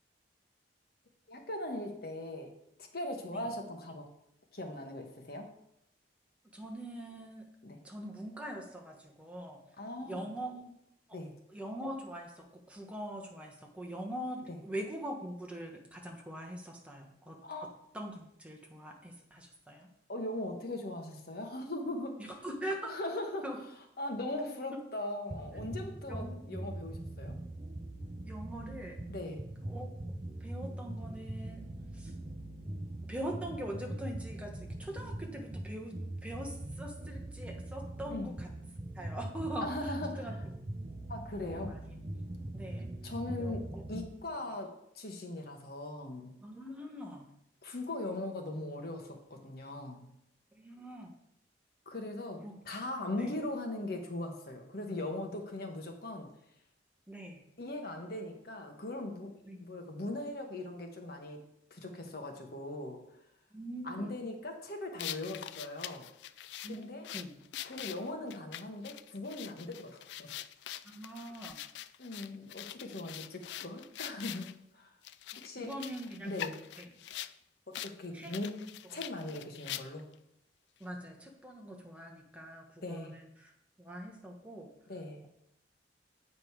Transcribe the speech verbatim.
학교 다닐 때 특별히 네. 좋아하셨던 과목 기억나는 거 있으세요? 저는, 네. 저는 문과였어가지고, 아, 영어, 어, 네. 영어 좋아했었고, 국어 좋아했었고, 영어, 네. 외국어 공부를 가장 좋아했었어요. 어, 어, 어떤 거 제일 좋아하셨어요? 영어 어떻게 좋아하셨어요? 아, 너무 부럽다. 언제부터 영, 영어 배우셨어요? 영어를, 네. 어, 배웠던 거는, 배웠던 게 언제부터인지가 이렇게 초등학교 때부터 배우, 배웠었을지 썼던 것 음. 같아요. 초등학교 아, 때 그래요? 많이. 네. 저는 영어. 이과 출신이라서 아, 국어 영어가 너무 어려웠었거든요. 아, 그래서 그렇, 다 네. 암기로 하는 게 좋았어요. 그래서 영어도 그냥 무조건 네. 이해가 안 되니까 그런 뭐, 네. 뭐랄까 문해력 이런 게 좀 많이 부족했어가지고 안 음, 되니까 책을 다 외웠어요. 근데 음. 그게 영어는 가능한데 국어는 안 되더라고요. 아, 음, 어떻게 좋아하셨지 그걸? 혹시 그거는 그냥, 네 네. 어떻게 책 문, 책 많이 읽으시는 걸로? 맞아요. 책 보는 거 좋아하니까 네, 국어는 좋아했었고, 네.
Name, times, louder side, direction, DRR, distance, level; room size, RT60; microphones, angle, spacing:
voice 1, 1.3-2.5 2.8-4.1 4.5-5.5 7.6-7.8 9.8-10.1 11.1-11.3 14.5-14.6 17.4-17.7 20.1-22.3 22.8-23.4 24.0-27.4 29.1-29.5 38.1-38.3 39.6-40.3 41.1-41.7 43.0-46.3 47.6-50.1 51.8-56.3 57.6-61.4 61.7-63.0 63.8-66.1 66.6-67.1 67.6-70.3 72.0-75.0 75.4-75.8 76.2-76.6 77.7-80.0 82.8-83.2 84.9-85.2, left 1 dB, 55° left, 3 dB, 1.2 m, -40 dB
voice 2, 6.5-7.5 7.8-9.6 10.1-10.8 11.5-17.4 17.9-19.9 22.2-22.9 23.4-23.6 26.1-26.4 28.2-29.0 29.7-29.9 30.4-31.6 31.9-32.1 33.1-38.5 38.9-39.7 40.2-40.3 41.4-41.8 42.5-42.9 43.4-43.8 46.4-47.3 50.6-51.1 52.4-52.6 53.2-53.3 57.1-57.4 59.4-59.6 63.5-64.1 66.6-67.4 70.8-71.6 75.6-76.3 76.8-76.9 78.1-78.3 78.9-79.0 80.8-83.5 83.8-84.7, right 1 dB, 5° right, 0 dB, 1.2 m, -42 dB
sound 1, 25.3-44.1, right 1 dB, 25° right, 0.6 m, -42 dB
sound 2, 65.0-74.5 75.0-77.3 77.7-77.9 78.2-80.1, left 12 dB, 70° left, 0.3 m, -44 dB
8.1 x 5.2 x 4.7 m, 0.78 s
head